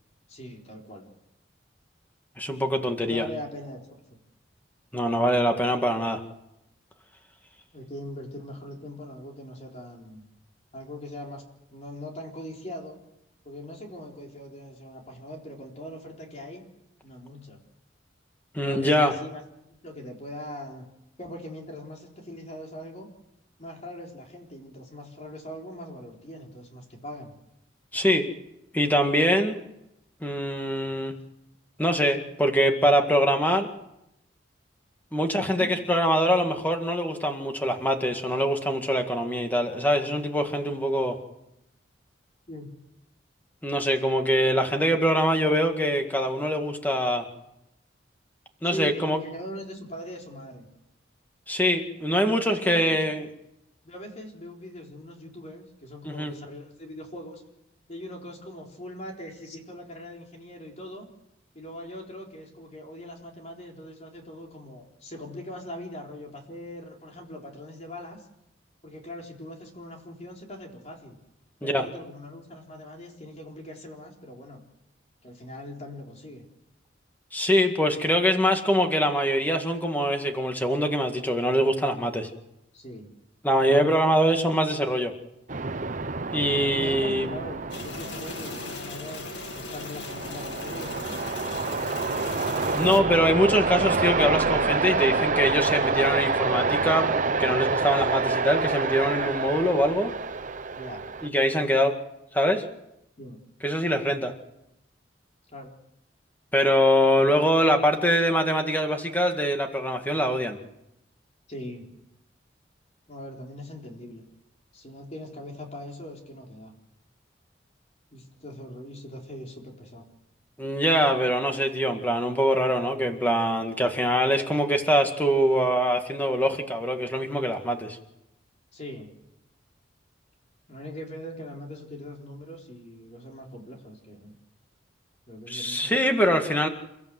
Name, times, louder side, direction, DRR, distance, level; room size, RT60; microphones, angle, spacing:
voice 1, 0.3-1.0 3.0-3.8 4.1-4.2 7.7-10.2 10.7-11.4 11.7-13.0 13.4-16.6 17.0-17.6 18.6-19.4 19.8-20.9 21.2-23.1 23.6-27.3 35.3-35.7 40.5-40.6 42.5-42.8 48.6-50.7 52.4-53.0 53.8-57.4 57.9-61.1 61.5-68.3 68.8-71.2 71.6-74.6 75.2-76.4 82.7-83.1 83.7-83.9 86.8-91.3 100.7-101.0 103.2-103.4 105.5-105.8 111.5-111.9 113.1-114.2 114.7-116.7 118.1-120.1 128.7-129.1 130.7-134.3 135.3-135.9, left 1 dB, 40° left, 1 dB, 4.1 m, -41 dB
voice 2, 2.4-3.3 4.9-6.2 18.5-19.2 27.9-28.3 28.7-29.6 30.2-31.1 31.8-33.7 35.1-41.2 43.6-47.3 48.6-49.2 51.5-53.2 56.0-56.3 71.6-71.8 77.3-82.3 83.4-85.1 86.3-87.3 92.7-100.1 101.2-102.0 102.3-102.6 103.6-104.3 106.5-110.6 120.6-128.0 135.5-136.7, equal, 10° left, 5 dB, 2.0 m, -23 dB
sound 1, 85.5-101.3, right 4 dB, 45° right, 0.9 m, -27 dB
sound 2, 87.7-93.0, left 3 dB, 70° left, 2.3 m, -38 dB
29.5 x 14.5 x 7.8 m, 0.86 s
head